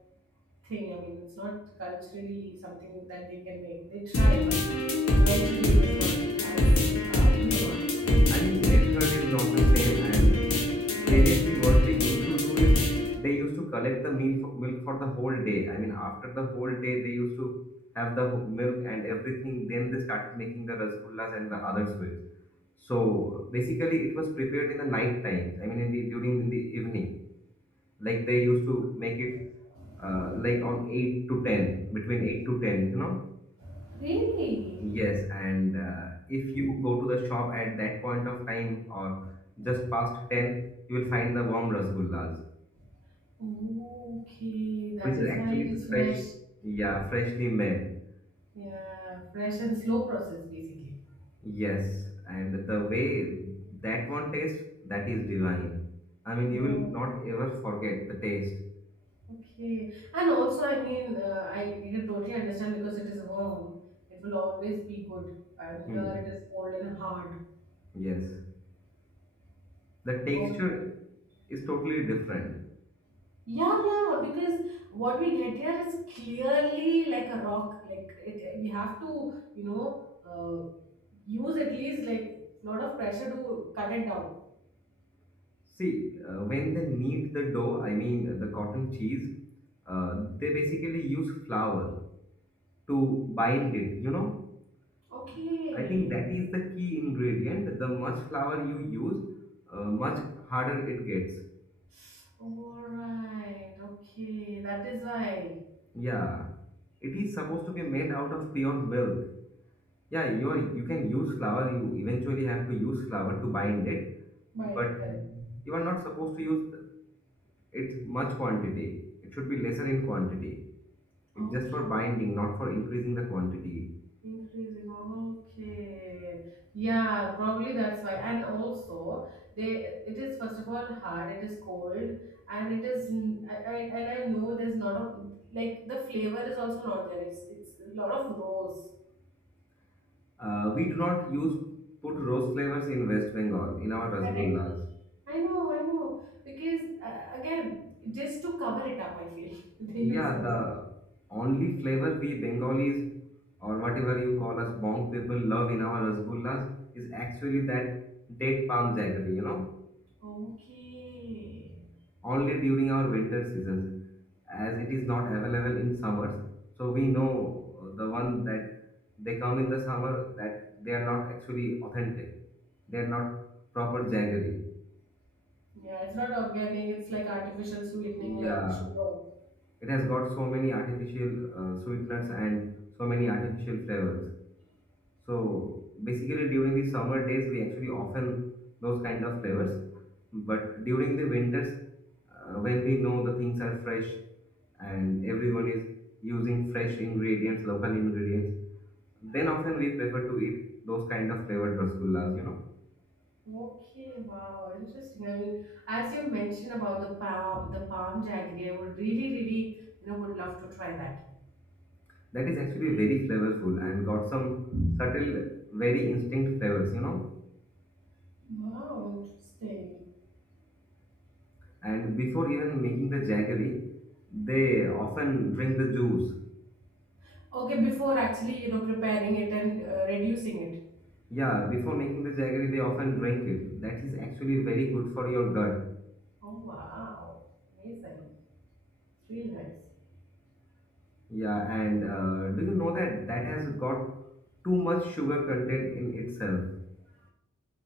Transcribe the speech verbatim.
thing. I mean, it's not culturally something that they can make. They try, but eventually it's not as uh, easy. I think method is not the same, and previously what they used to do is they used to collect the milk for, milk for the whole day. I mean, after the whole day, they used to have the milk and everything. Then they started making the rasgullas and the other sweets. So basically, it was prepared in the night time. I mean, in the during in the evening, like they used to make it uh, like on eight to ten, between eight to ten, you know. Really? Yes, and uh, if you go to the shop at that point of time or just past ten, you will find the warm rasgullas, Okay, which that is is actually nice. fresh, Fresh. yeah, freshly made. Yeah, fresh and slow process basically. Yes, and the way that one tastes, that is divine. I mean, you will Oh, not ever forget the taste. okay. And also, I mean, uh, I can totally understand because it is warm. It will always be good. And here it Hmm. is cold and hard. Yes, the Okay. texture is totally different. Yeah, yeah, because what we get here is clearly like a rock. Like it, we have to, you know, uh, use at least like a lot of pressure to cut it down. See, uh, when they knead the dough, I mean uh, the cotton cheese, uh, they basically use flour to bind it, you know. I think Okay. that is the key ingredient. The much flour you use, uh, much harder it gets. All right. Okay. That is why. Yeah, it is supposed to be made out of pure milk. Yeah, you are, you can use flour. You eventually have to use flour to bind it, but Right. Correct. you are not supposed to use its much quantity. It should be lesser in quantity. It's just for Okay. binding, not for increasing the quantity. Increasing. Okay. Yeah, probably that's why. And also, they it is first of all hard. It is cold, and it is. I, I and I know there's not a like the flavor is also not there. It's it's a lot of rose. Uh, we do not use put rose flavors in West Bengal in our Correct. rasgullas. I know. I know. Because uh, again, just to cover it up, I feel they use Yeah, rose. the only flavor we Bengalis or whatever you call us Bong people love in our rasgullas is actually that date palm jaggery, you know, Okay. only during our winter seasons, as it is not available in summers. So we know uh, the one that they come in the summer that they are not actually authentic. They are not proper jaggery. Yeah, it's not organic. It's like artificial sweetening, like Yeah, sugar. it has got so many artificial uh, sweeteners and so many artificial flavors. So basically, during the summer days, we actually often those kind of flavors. But during the winters, uh, when we know the things are fresh and everyone is using fresh ingredients, local ingredients, then often we prefer to eat those kind of flavored rasgullas. You know. Okay, wow, interesting. I mean, as you mentioned about the palm, the palm jaggery, I would really, really, you know, would love to try that. That is actually very flavorful and got some subtle, very instinct flavors. You know. Wow, interesting. And before even making the jaggery, they often drink the juice. Okay, before actually, you know, preparing it and uh, reducing it. Yeah, before making the jaggery, they often drink it. That is actually very good for your gut. Oh, wow, amazing. It's really nice. Yeah, and uh, do you know that that has got too much sugar content in itself?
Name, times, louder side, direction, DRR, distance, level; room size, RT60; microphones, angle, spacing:
voice 1, 0.6-4.6 5.2-6.7 7.1-7.8 11.0-11.3 29.7-30.1 33.6-35.0 39.6-39.7 43.4-46.3 48.5-50.9 56.5-57.0 59.3-63.7 64.1-65.3 65.6-67.4 70.3-70.6 73.5-80.7 81.2-84.3 95.1-96.2 101.9-105.6 114.5-115.7 121.4-121.7 124.2-126.4 126.7-132.2 132.5-138.8 144.2-144.5 145.3-150.7 160.2-161.9 175.7-178.6 178.9-179.2 199.3-199.4 203.5-211.2 214.7-215.0 218.4-219.3 219.6-220.0 227.2-230.8 236.4-237.4 237.7-238.3 239.3-239.7, right 1 dB, 65° right, -4 dB, 0.4 m, -33 dB
sound 1, 4.1-13.1, left 1 dB, 85° left, 0.6 m, -23 dB
voice 2, 8.3-10.5 11.1-12.8 13.2-17.5 18.0-22.2 22.9-27.1 28.0-29.4 30.0-33.2 34.8-39.3 39.6-40.6 40.9-42.4 45.0-46.2 46.6-48.0 51.4-55.8 56.3-58.6 65.9-66.2 67.9-68.4 70.0-70.9 71.5-72.6 85.8-89.3 89.9-92.0 92.9-94.4 95.7-99.3 99.7-101.3 105.9-106.5 107.0-109.3 110.1-114.1 114.8-114.9 115.7-116.8 117.7-119.0 119.3-120.6 121.4-123.9 140.4-141.6 142.0-144.8 150.0-150.8 151.3-153.1 153.6-158.0 158.3-159.7 162.2-164.0 164.5-166.5 166.8-168.7 169.2-172.3 172.9-173.3 173.7-174.6 178.2-178.9 179.8-182.7 183.0-184.3 185.3-188.4 188.8-189.8 190.3-191.8 192.3-194.1 194.8-195.9 196.2-198.6 199.2-202.6 212.3-214.6 215.0-217.3 221.8-223.9 224.3-226.3 231.3-235.9 241.3-244.1 244.6-246.7, equal, 10° left, 0 dB, 0.3 m, -30 dB
2.8 x 2.0 x 2.6 m, 0.76 s
head